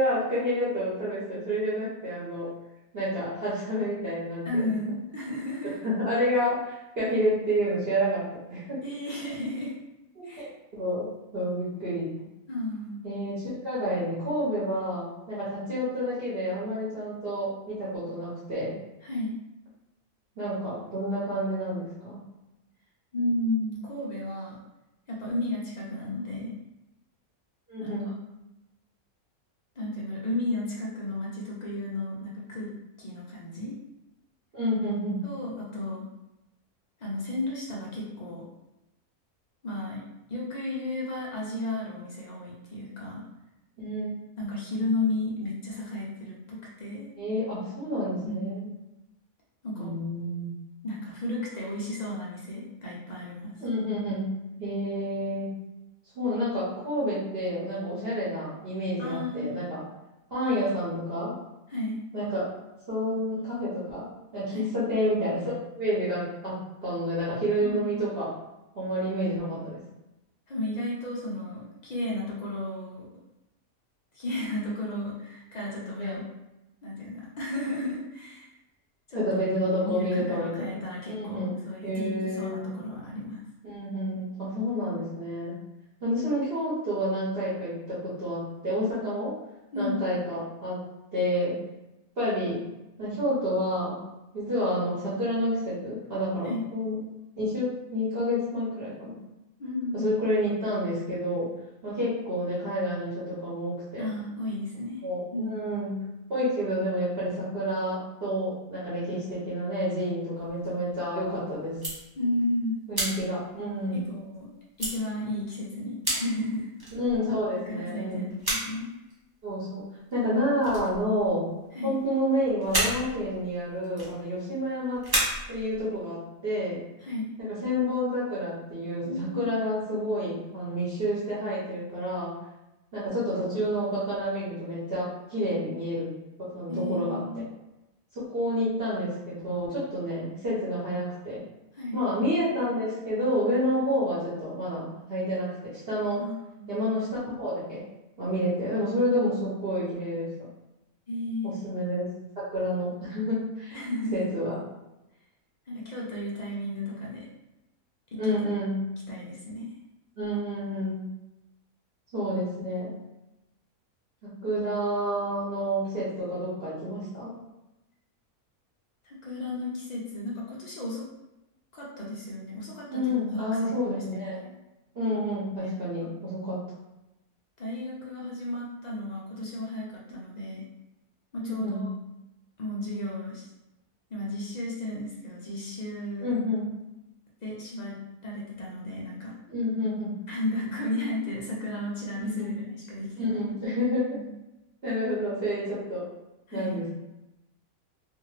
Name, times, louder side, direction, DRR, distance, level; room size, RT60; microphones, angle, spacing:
voice 1, 0.0-2.5 2.9-4.6 5.6-8.8 10.2-12.0 13.0-18.8 20.4-22.2 27.7-28.1 34.5-35.2 43.8-44.1 47.2-48.7 49.7-50.5 53.6-54.3 54.6-55.5 56.1-59.8 60.3-61.3 62.1-62.5 62.9-64.1 64.3-66.6 66.8-68.3 68.7-69.8 76.0-76.2 79.1-80.8 81.1-81.6 81.8-82.6 83.6-85.6 86.0-89.3 89.7-90.8 91.1-91.5 92.2-92.7 93.0-94.0 94.3-97.0 97.4-99.2 99.9-101.5 101.8-104.0 105.0-106.0 106.3-111.7 112.9-114.1 116.9-118.3 119.4-119.8 120.1-121.5 121.8-125.0 125.5-126.8 127.4-132.3 132.9-136.1 136.4-137.4 138.1-141.4 141.9-146.2 146.7-147.8 148.2-150.5 151.4-152.1 152.4-153.8 154.1-154.6 158.2-158.8 160.2-161.0 162.1-162.9 164.2-167.3 172.9-174.4 174.9-176.6 181.4-181.8 186.2-186.6 189.5-190.2 192.2-192.5 193.2-194.2 194.8-196.0 196.5-197.0, equal, 50° right, -9 dB, 0.9 m, -29 dB
voice 2, 4.4-5.8 8.8-9.7 10.2-10.5 12.5-13.1 19.0-19.4 23.1-24.6 25.1-26.5 27.8-28.1 29.8-32.7 33.0-33.8 35.2-36.1 37.0-38.5 39.6-43.3 44.4-47.1 48.2-48.4 49.6-50.0 50.8-53.6 59.0-59.6 61.7-62.0 64.5-64.8 67.6-68.0 70.5-73.1 74.1-76.2 76.8-78.5 79.1-79.4 79.8-83.4 89.7-90.1 96.4-96.6 99.6-100.1 104.0-105.0 105.3-105.6 112.2-112.8 113.9-114.5 114.8-116.7 117.6-118.9 121.7-122.0 127.0-127.3 129.0-129.6 136.7-137.5 141.7-142.0 146.2-146.9 151.1-151.6 153.7-154.3 155.7-157.3 158.1-158.5 159.1-159.7 169.0-171.1 171.7-174.5 175.6-175.7 176.0-176.1 177.6-180.6 181.3-181.9 182.6-183.5 184.1-186.3 187.4-189.4 190.3-193.5 194.1-194.3 196.5-196.8, left 1 dB, 65° left, -4 dB, 0.4 m, -33 dB
sound 1, 110.4-111.2 111.6-112.5 112.9-114.4 114.8-115.0 115.6-115.7 116.0-116.3 116.8-117.5 118.1-118.8 119.1-119.5 120.1-120.3 120.6-121.7 122.0-122.2 122.5-124.6 124.9-126.0, right 1 dB, 20° right, 0.6 m, -32 dB
2.6 x 2.5 x 3.1 m, 0.94 s
omnidirectional pair, 1.5 m